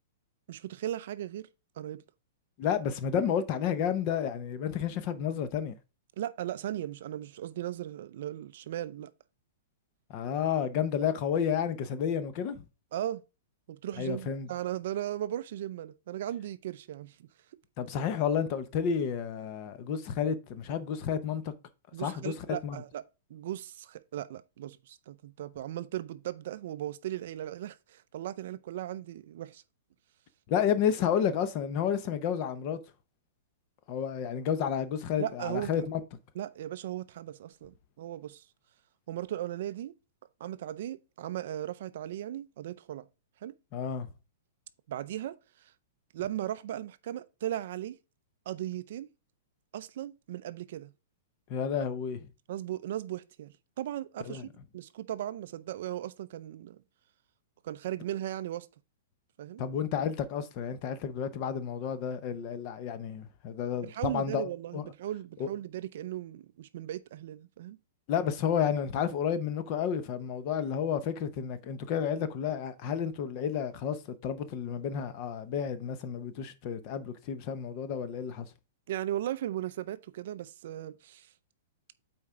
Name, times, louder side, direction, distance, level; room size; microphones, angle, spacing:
voice 1, 0.5-1.5 1.8-2.0 3.1-3.3 6.2-9.1 12.9-13.2 13.7-17.2 21.9-23.0 23.3-29.6 35.2-35.7 36.4-38.5 39.1-40.0 40.4-43.1 43.4-43.5 44.9-45.7 46.1-48.0 48.5-49.1 49.7-50.9 52.5-56.8 57.6-58.7 59.4-59.6 63.8-67.8 78.9-81.3, right 12 dB, 45° right, 0.5 m, -37 dB
voice 2, 2.6-5.7 10.1-12.6 14.0-14.5 17.8-21.5 22.0-22.8 30.5-32.8 33.9-36.0 43.7-44.1 51.5-52.3 54.3-54.4 59.6-64.8 65.4-65.5 68.1-78.5, left 8 dB, 25° left, 0.6 m, -31 dB
8.6 x 4.4 x 3.5 m
hypercardioid pair, 180°, 0 cm